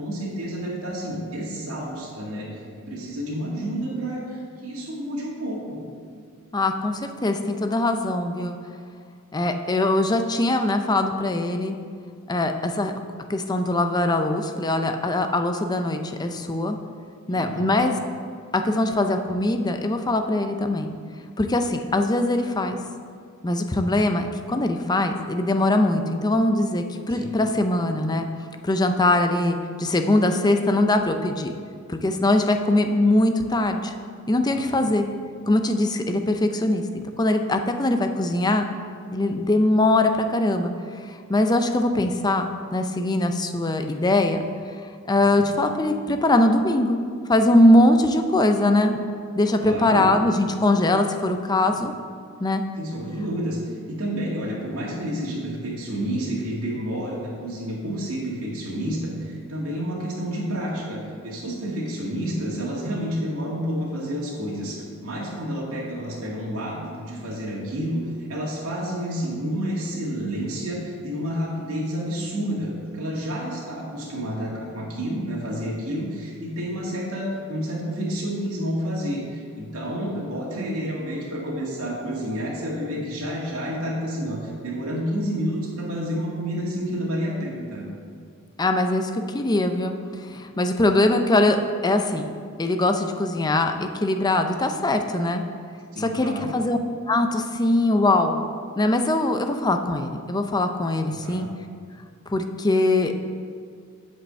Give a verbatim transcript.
Com certeza deve estar, assim, exausta, né, e precisa de uma ajuda para que isso mude um pouco. Ah, com certeza, tem toda a razão, viu. Eh, eu já tinha, né, falado para ele, eh, essa a questão do lavar a louça, falei: "Olha, a a louça da noite é sua", né, mas a questão de fazer a comida, eu vou falar para ele também. Porque, assim, às vezes ele faz, mas o problema é que quando ele faz, ele demora muito. Então vamos dizer que para a semana, né, para o jantar ali de segunda a sexta não dá para eu pedir, porque senão a gente vai comer muito tarde, e não tem o que fazer. Como eu te disse, ele é perfeccionista, então quando ele até quando ele vai cozinhar, ele demora pra caramba. Mas eu acho que eu vou pensar, né, seguindo a sua ideia, hã, de falar pra ele preparar no domingo, faz um monte de coisa, né, deixa preparado, a gente congela se for o caso, né. Sem sombra de dúvidas. E também, olha, por mais que ele seja perfeccionista e que ele demore na cozinha por ser perfeccionista, também é uma questão de prática. Pessoas perfeccionistas, elas realmente demoram um pouco a fazer as coisas, mas quando ela pega elas pegam o hábito de fazer aquilo, elas fazem, assim, com uma excelência e numa rapidez absurda, porque ela já está acostumada a com aquilo, né, fazer aquilo, e tem uma certa um certo perfeccionismo ao fazer. Então, bota ele realmente para começar a cozinhar, que você vai ver que já já ele tá, assim, ó, demorando quinze minutos para fazer uma comida, assim, que levaria trinta. Ah, mas é isso que eu queria, viu. Mas o problema é que, olha, é assim, ele gosta de cozinhar equilibrado e tá certo, né. Só Sim, que ele quer claro. fazer um prato, assim, uau, né, mas eu eu vou falar com ele, eu vou falar com ele sim, porque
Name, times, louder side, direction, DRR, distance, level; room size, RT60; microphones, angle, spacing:
voice 1, 0.0-5.8 17.3-17.7 27.1-27.4 34.5-34.8 45.2-45.4 49.6-50.1 52.8-53.6 53.9-87.8 95.9-96.6 101.0-101.4, equal, 85° right, -4 dB, 2.2 m, -30 dB
voice 2, 6.5-8.6 9.3-11.8 12.3-12.9 13.3-16.8 17.3-18.0 18.5-20.9 21.4-22.8 23.4-28.3 28.6-31.5 31.9-33.9 34.3-35.1 35.5-36.8 37.2-38.7 39.1-40.7 41.0-44.4 45.1-47.0 47.3-49.0 49.3-51.9 52.4-52.6 88.6-89.9 90.2-92.3 92.6-95.4 96.0-96.8 97.1-98.4 98.8-101.5 102.3-103.1, left 2 dB, 20° left, 6 dB, 0.5 m, -22 dB
8.1 x 5.1 x 6.3 m, 2.1 s
head